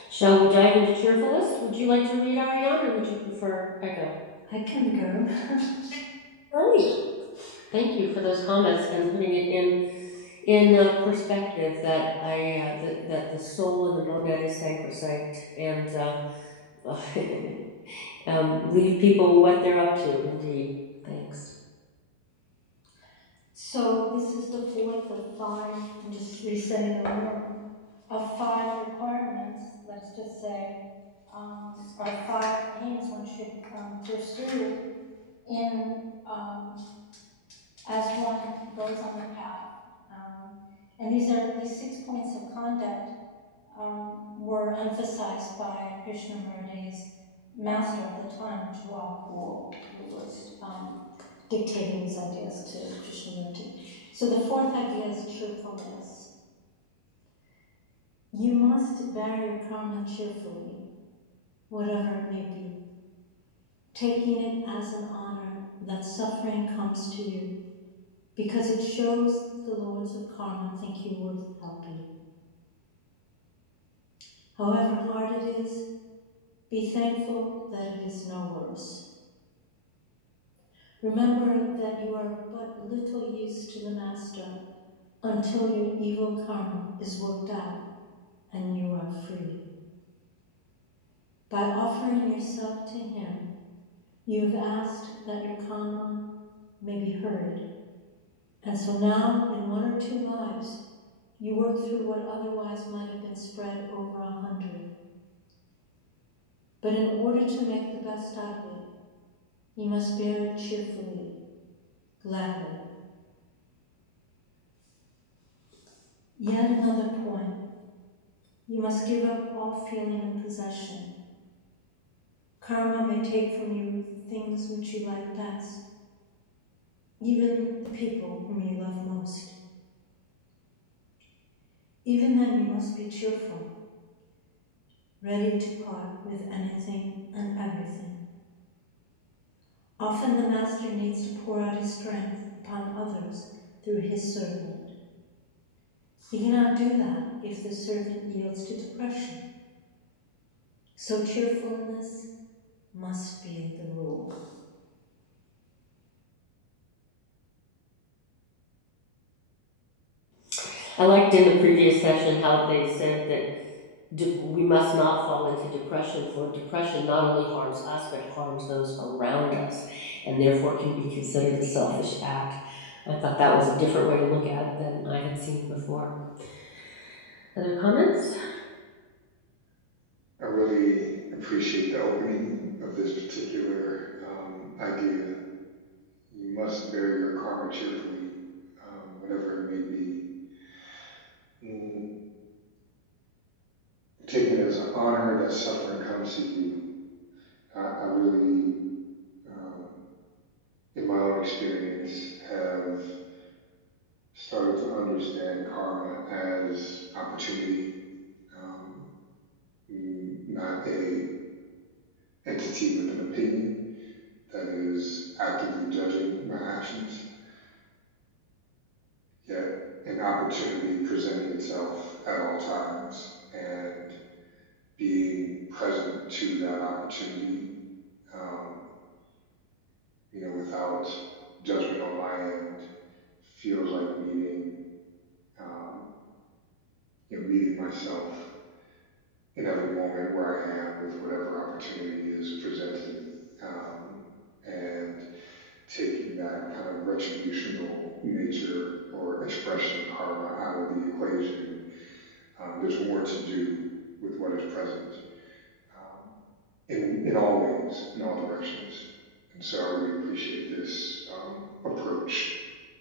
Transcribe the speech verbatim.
Shall we dive into cheerfulness? Would you like to read, Ariane, or would you prefer I go? I can go. Great. Thank you for those comments and putting it in in uh, perspective that I uh, that, that the soul and the monad is sacrosanct, and uh, um, leave people what they're up to. Indeed. Thanks. So this is the fourth of five. I'm just resetting the room of five requirements. Let's just say um, are five aims one should um, pursue in um, as one goes on the path. Um, and these are these six points of conduct um, were emphasized by Krishnamurti's master at the time, Jwakul, who was um, dictating these ideas to Krishnamurti. So the fourth idea is cheerfulness. You must bear your karma cheerfully, whatever it may be, taking it as an honor that suffering comes to you, because it shows the lords of karma think you worth helping. However hard it is, be thankful that it is no worse. Remember that you are but little use to the master until your evil karma is worked out and you are free. By offering yourself to him, you have asked that your karma may be heard. And so now, in one or two lives, you work through what otherwise might have been spread over a hundred. But in order to make the best out of it, you must bear it cheerfully, gladly. Yet another point. You must give up all feeling and possession. Karma may take from you things which you like best, even the people whom you love most. Even then you must be cheerful, ready to part with anything and everything. Often the master needs to pour out his strength upon others through his servant. He cannot do that if the servant yields to depression. So cheerfulness must be the rule. I liked in the previous session how they said that we must not fall into depression, for depression not only harms us, but harms those around us, and therefore can be considered a selfish act. I thought that was a different way to look at it than I had seen before. Other comments? I really appreciate the opening of this particular um, idea. You must bear your karma cheerfully, um, whatever it may be. Mm. Taking it as an honor that suffering comes to you. I, I really, um, in my own experience, have started to understand karma as opportunity, um, not a entity with an opinion that is actively judging my actions, yet an opportunity presenting itself at all times and being present to that opportunity, um, you know, without judgment on my end, feels like meeting, um, you know, meeting myself in every moment where I am with whatever opportunity is presented, um, and taking that kind of retributional nature or expression of karma out of the equation. Um, there's more to do with what is present, um, in, in all ways, in all directions. And so I really appreciate this um, approach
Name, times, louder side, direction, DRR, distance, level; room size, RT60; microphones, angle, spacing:
voice 1, 0.0-3.2 3.4-4.1 6.5-7.0 7.4-16.5 16.8-17.5 17.9-20.7 21.0-21.3 160.6-163.4 164.1-176.1 176.4-178.6, left 3 dB, 85° left, -3 dB, 1.8 m, -24 dB
voice 2, 4.5-6.0 23.0-23.1 23.6-27.5 28.1-29.5 29.8-30.7 31.3-34.8 35.5-36.0 36.2-36.9 37.8-39.6 40.1-40.5 41.0-43.0 43.7-47.0 47.5-49.6 49.9-51.0 51.5-56.2 58.3-60.8 61.7-62.7 63.9-67.5 68.4-69.4 69.6-71.3 71.6-72.1 74.6-75.8 76.7-79.0 80.7-84.6 85.2-87.8 88.5-89.5 91.5-93.5 94.3-96.1 96.8-97.5 98.6-100.8 101.4-104.8 106.8-108.8 109.8-111.3 112.2-112.8 116.4-117.5 118.7-121.1 122.6-124.0 124.3-125.8 127.2-129.4 132.1-133.6 135.2-138.1 140.0-142.3 142.6-143.4 143.8-144.8 146.2-149.4 151.0-152.1 152.9-154.4, left 2 dB, 70° left, -4 dB, 1.9 m, -30 dB
voice 3, 180.4-185.4 186.3-188.3 188.8-190.2 190.6-191.2 191.6-192.0 194.3-196.8 197.7-198.7 199.4-200.0 200.9-203.2 204.3-207.9 208.5-209.0 209.9-211.2 212.4-214.1 214.5-217.7 219.4-219.7 220.0-224.2 225.0-227.6 228.3-228.8 230.3-231.2 231.6-232.9 233.5-234.8 235.6-236.1 237.3-238.5 239.6-243.2 243.6-244.2 244.6-253.8 254.2-255.0 255.4-255.6 255.9-256.3 256.9-259.1 259.5-262.4, right 2 dB, 80° right, -4 dB, 1.6 m, -30 dB
7.1 x 3.7 x 3.8 m, 1.5 s
omnidirectional pair, 4.4 m